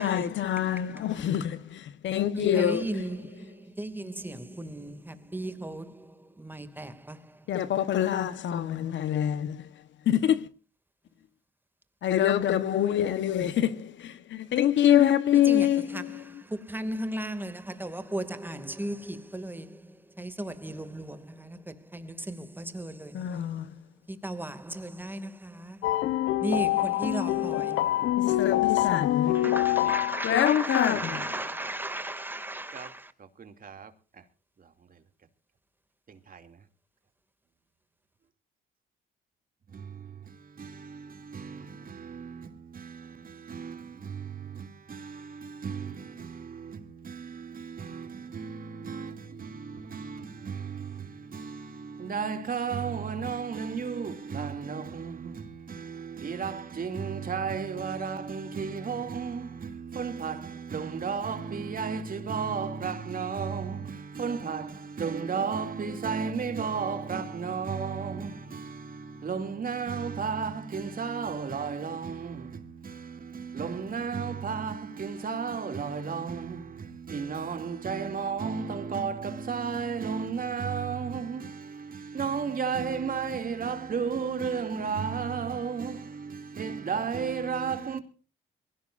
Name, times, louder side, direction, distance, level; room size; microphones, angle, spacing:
voice 1, 0.0-3.2 7.5-9.6 10.1-10.5 12.0-16.2 23.1-23.6 28.2-29.4 30.2-31.4, left 10 dB, 70° left, 1.3 m, -25 dB
voice 2, 2.3-6.0 6.4-7.2 15.5-16.2 16.6-19.7 20.2-21.6 21.9-23.4 24.1-25.8 26.4-27.8 29.4-33.0, right 1 dB, 10° right, 2.5 m, -35 dB
sound 1, 25.8-30.5, left 14 dB, 90° left, 0.9 m, -26 dB
voice 3, 27.7-28.9 29.3-30.1 30.9-31.3 32.7-32.9 33.2-34.2 34.6-35.0 36.1-36.6 39.7-88.0, right 6 dB, 45° right, 2.8 m, -34 dB
23.0 x 17.0 x 2.6 m
cardioid pair, 90°, 20 cm